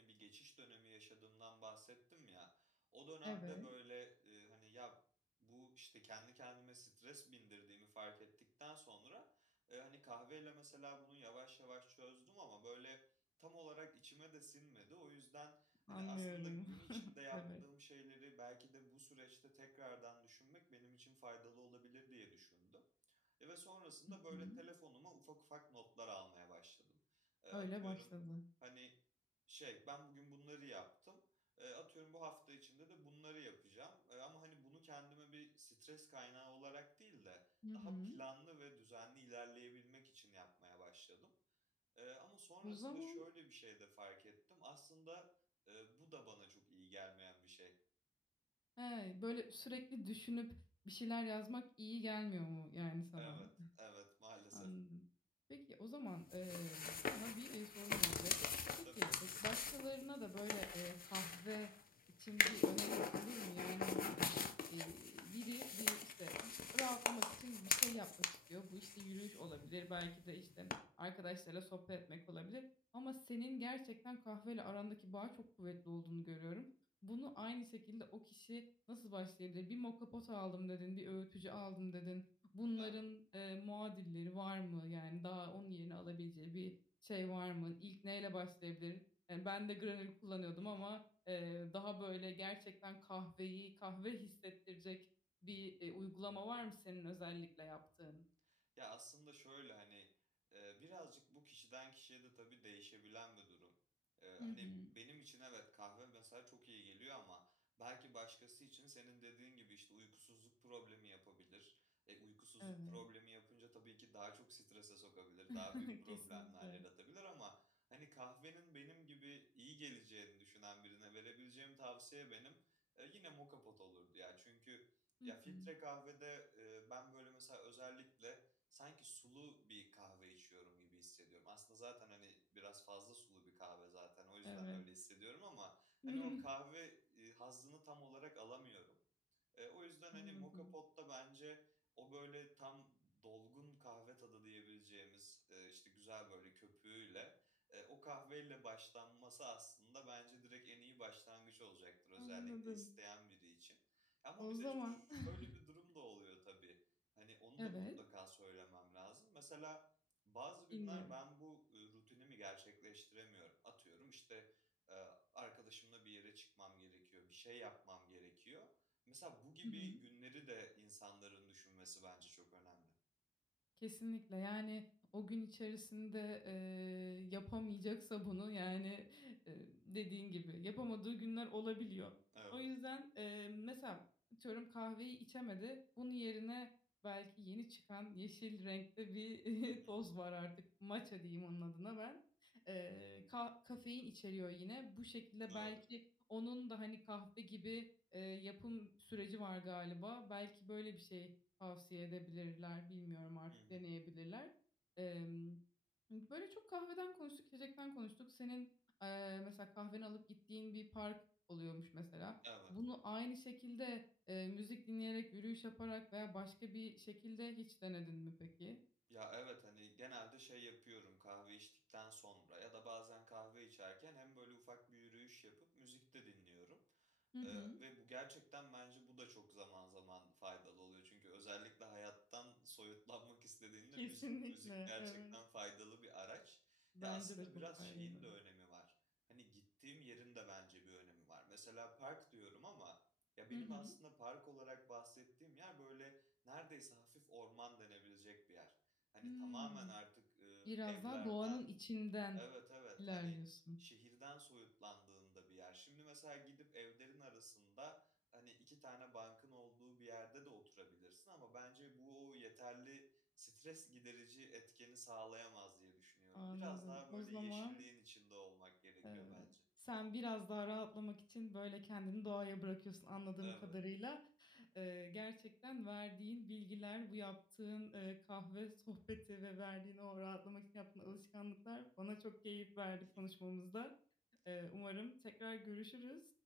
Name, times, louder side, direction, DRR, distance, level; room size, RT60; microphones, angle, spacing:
voice 1, 0.0-4.9 5.4-8.3 8.6-13.0 13.4-22.8 23.1-28.1 28.6-28.9 29.5-31.2 31.6-37.4 37.7-41.3 42.0-45.2 45.7-47.7 53.2-53.5 53.8-54.7 58.8-59.2 69.3-69.6 82.8-83.0 90.6-90.9 98.5-100.1 100.5-103.7 104.2-124.8 125.2-128.4 128.7-139.0 139.5-141.6 142.0-142.9 143.2-156.8 157.2-159.8 160.3-168.7 169.1-172.9 182.3-182.7 189.6-189.7 195.5-195.8 203.5-203.8 212.4-212.7 219.1-238.9 239.3-243.0 243.4-248.7 249.1-251.6 252.3-253.4 253.8-263.0 263.4-269.6 273.4-273.7, right 2 dB, 55° right, 3 dB, 1.8 m, -58 dB
voice 2, 3.2-3.7 15.9-17.6 24.1-24.6 27.5-28.4 37.6-38.2 42.6-43.2 48.8-50.5 50.8-53.7 54.5-55.0 55.5-58.4 59.0-61.7 62.2-64.3 64.7-70.7 71.0-72.6 72.9-76.7 77.0-82.2 82.5-86.7 87.0-89.0 89.3-91.0 91.3-95.0 95.4-98.2 104.4-104.9 112.6-113.0 115.5-116.8 125.2-125.7 134.4-134.8 136.0-136.4 140.1-140.7 152.2-152.9 154.4-155.5 157.6-157.9 160.7-161.1 169.6-170.0 173.8-174.8 175.1-182.1 182.5-184.0 184.4-186.7 187.0-190.5 190.8-196.0 196.3-197.8 198.1-201.3 201.6-204.5 205.0-205.6 206.1-208.7 209.0-210.2 210.5-211.2 211.5-212.3 212.7-214.0 214.3-218.8 227.3-227.8 233.9-235.3 236.9-237.5 237.8-238.3 243.5-243.9 249.2-249.9 250.6-252.4 253.0-253.8 266.3-267.8 269.0-269.5 269.8-283.9 284.4-286.2, left 2 dB, 30° left, 6 dB, 1.2 m, -49 dB
sound 1, 56.3-61.8 62.3-68.5 68.8-69.7 69.9-70.0 70.7-70.8, left 6 dB, 85° left, 0.7 m, -43 dB
6.1 x 4.5 x 6.5 m, 0.43 s
wide cardioid pair, 60°, 15 cm